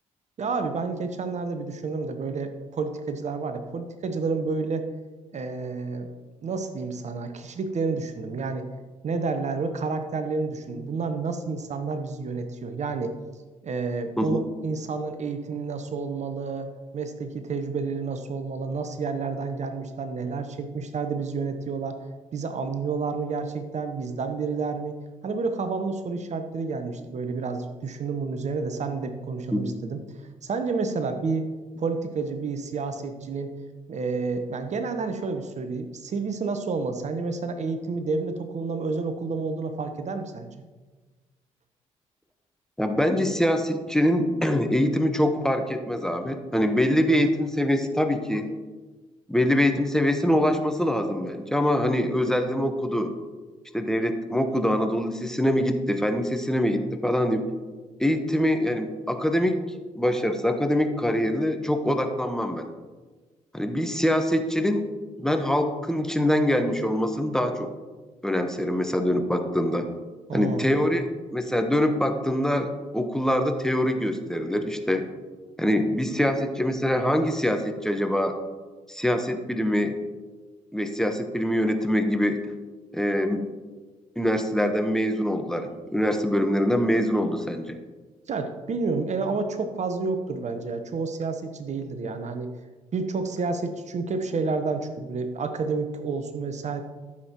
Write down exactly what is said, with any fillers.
Ya abi ben geçenlerde bir düşündüm de böyle politikacılar var ya politikacıların böyle eee, nasıl diyeyim sana kişiliklerini düşündüm. Yani ne derler ve karakterlerini düşündüm. Bunlar nasıl insanlar bizi yönetiyor? Yani eee, Hı hı. bu insanların eğitimi nasıl olmalı? Mesleki tecrübeleri nasıl olmalı? Nasıl yerlerden gelmişler? Neler çekmişler de bizi yönetiyorlar? Bizi anlıyorlar mı gerçekten? Bizden biriler mi? Hani böyle kafamda soru işaretleri gelmişti. Böyle birazcık düşündüm bunun üzerine de seninle de bir Hı konuşalım hı. istedim. Sence mesela bir politikacı, bir siyasetçinin e, yani genelde hani şöyle bir söyleyeyim. C V'si nasıl olmalı? Sence mesela eğitimi devlet okulunda mı, özel okulda mı olduğuna fark eder mi sence? Ya bence siyasetçinin eğitimi çok fark etmez abi. Hani belli bir eğitim seviyesi tabii ki belli bir eğitim seviyesine ulaşması lazım bence. Ama hani özelde mi okudu, işte devlet mi okudu, Anadolu Lisesi'ne mi gitti, Fen Lisesi'ne mi gitti falan diyeyim. Eğitimi yani akademik başarısı, akademik kariyerine çok odaklanmam ben. Hani bir siyasetçinin ben halkın içinden gelmiş olmasını daha çok önemserim mesela dönüp baktığında. Hani Hmm. teori mesela dönüp baktığında okullarda teori gösterilir. İşte hani bir siyasetçi mesela hangi siyasetçi acaba siyaset bilimi ve siyaset bilimi yönetimi gibi e, üniversitelerden mezun oldular. Üniversite bölümlerinden mezun oldu sence? Ya bilmiyorum e, ama çok fazla yoktur bence. Yani çoğu siyasetçi değildir yani. Hani birçok siyasetçi çünkü hep şeylerden çıkıyor. Böyle akademik olsun vesaire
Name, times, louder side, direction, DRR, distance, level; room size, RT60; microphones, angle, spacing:
voice 1, 0.4-4.9 5.3-6.1 6.4-8.7 9.0-13.1 13.6-16.7 16.9-21.9 22.3-24.9 25.2-30.0 30.4-31.5 31.8-33.5 33.9-40.5 70.3-70.7 88.3-92.5 92.9-96.8, right 4 dB, 45° right, 8 dB, 1.0 m, -30 dB
voice 2, 42.8-48.5 49.3-53.1 53.7-57.5 58.0-59.6 59.9-62.7 63.5-64.9 65.2-67.7 68.2-69.9 70.3-75.1 75.6-78.4 78.9-80.0 80.7-82.4 82.9-83.5 84.2-87.8, equal, 5° left, 6 dB, 1.1 m, -24 dB
13.5 x 7.4 x 3.0 m, 1.3 s
hypercardioid pair, 45°, 17 cm